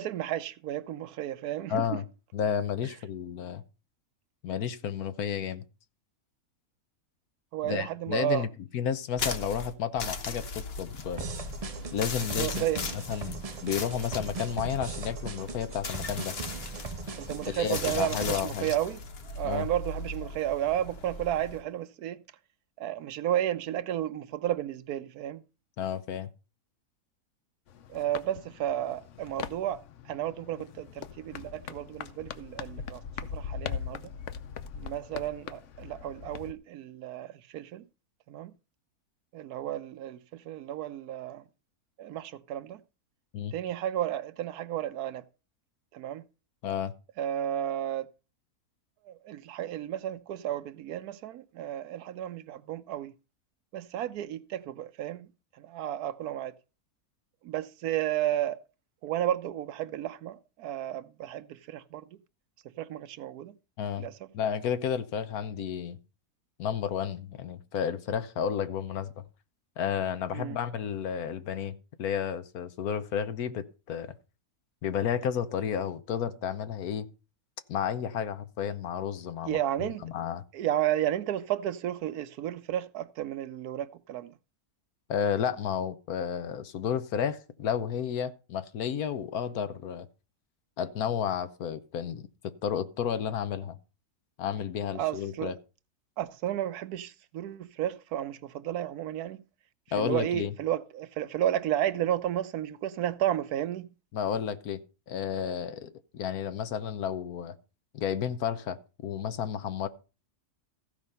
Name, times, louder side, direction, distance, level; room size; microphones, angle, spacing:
voice 1, 0.0-1.9 7.5-8.5 12.4-12.8 17.1-19.0 19.4-22.2 22.8-25.4 27.9-29.8 30.1-33.0 33.3-34.0 34.8-37.8 38.3-38.5 39.3-41.4 42.0-42.8 43.5-45.2 45.9-46.2 47.2-48.1 49.1-53.1 53.7-55.3 55.6-56.5 57.4-58.6 59.0-62.0 62.8-63.5 64.0-64.1 70.3-70.6 79.5-80.1 80.5-84.3 95.0-95.5 96.2-99.4 100.0-103.9, right 12 dB, 85° right, 1.2 m, -32 dB
voice 2, 1.7-2.0 2.3-3.6 4.4-5.6 7.6-8.5 8.7-11.3 11.9-16.4 17.5-18.7 19.4-19.7 25.8-26.3 43.3-43.5 46.6-46.9 63.8-64.1 64.3-66.0 66.6-69.2 69.8-71.7 72.0-74.1 74.8-77.1 77.7-80.4 85.1-90.1 90.8-93.8 94.4-95.5 99.9-100.5 104.1-104.8 105.1-107.5 107.9-108.8 109.0-109.9, left 8 dB, 80° left, 1.4 m, -32 dB
sound 1, 9.2-21.6, left 4 dB, 45° left, 1.3 m, -38 dB
sound 2, 11.2-18.4, right 5 dB, 45° right, 0.5 m, -39 dB
sound 3, 27.7-36.5, left 7 dB, 60° left, 1.0 m, -41 dB
15.0 x 5.1 x 5.5 m
omnidirectional pair, 1.6 m